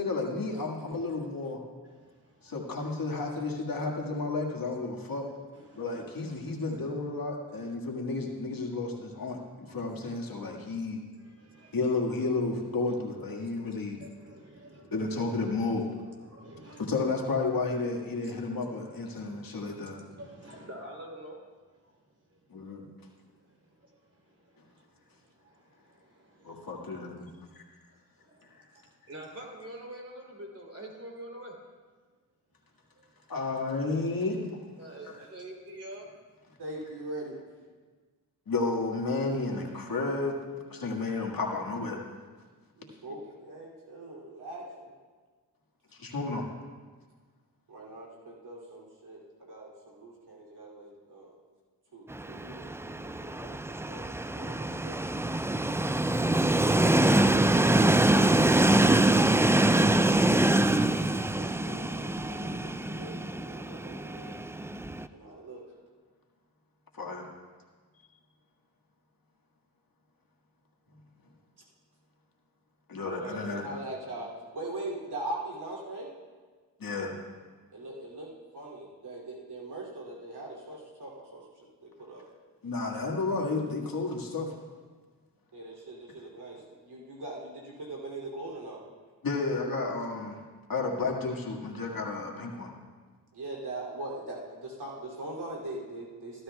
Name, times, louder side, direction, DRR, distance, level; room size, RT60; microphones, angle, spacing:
voice 1, 0.0-1.6 2.4-5.3 5.8-11.0 11.7-14.0 14.9-15.9 16.8-20.0 22.5-22.8 26.4-27.3 27.6-27.7 33.3-34.6 35.1-35.2 38.5-40.4 40.7-42.0 46.0-46.5 66.9-67.3 72.9-73.7 76.8-77.2 82.6-84.5 89.2-90.4 90.7-92.7, left 3 dB, 55° left, -1 dB, 1.8 m, -32 dB
voice 2, 1.8-2.7 3.3-3.4 5.5-6.8 7.5-7.7 9.3-9.9 10.7-10.9 11.2-11.8 12.8-12.9 14.0-15.1 16.2-17.0 18.2-18.3 19.3-19.4 19.6-19.8 20.1-21.4 21.7-22.4 22.7-26.9 27.5-27.6 28.2-31.5 32.9-33.3 34.8-36.1, right 1 dB, 35° right, 0 dB, 3.3 m, -48 dB
voice 3, 36.6-37.4 42.8-44.9 47.7-51.4 51.9-53.6 53.9-55.0 61.0-64.4 65.1-65.6 73.1-76.1 77.7-81.4 81.8-82.2 85.5-88.8 93.3-96.4, right 2 dB, 70° right, -4 dB, 2.9 m, -41 dB
Train, 52.1-65.1, right 1 dB, 5° right, 0.3 m, -25 dB
14.5 x 12.5 x 2.3 m, 1.4 s
cardioid pair, 45°, 41 cm